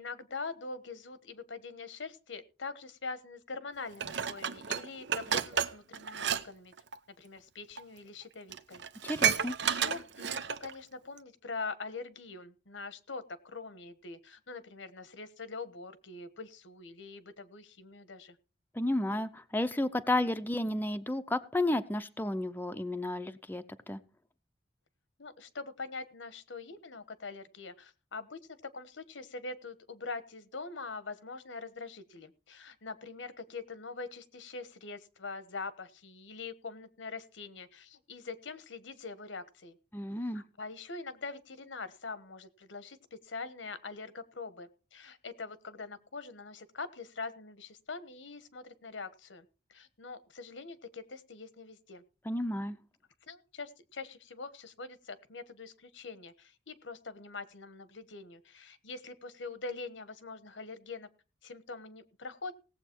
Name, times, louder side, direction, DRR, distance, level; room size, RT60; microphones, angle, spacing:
voice 1, 0.0-6.7 7.2-8.8 9.1-18.4 25.2-28.4 28.7-39.7 40.3-52.0 53.3-61.1 61.4-62.5, left 4 dB, 80° left, 13 dB, 1.2 m, -43 dB
Dishes pots and pans, 4.0-6.4 6.7-7.0 7.8-7.9 8.2-8.3 8.5-10.7 11.2-11.3, right 7 dB, 65° right, 0.7 m, -31 dB
voice 2, 9.0-9.6 18.7-24.0 39.9-40.4 52.2-52.8, left 1 dB, 10° left, 8 dB, 0.6 m, -32 dB
17.5 x 7.8 x 4.5 m, 0.35 s
head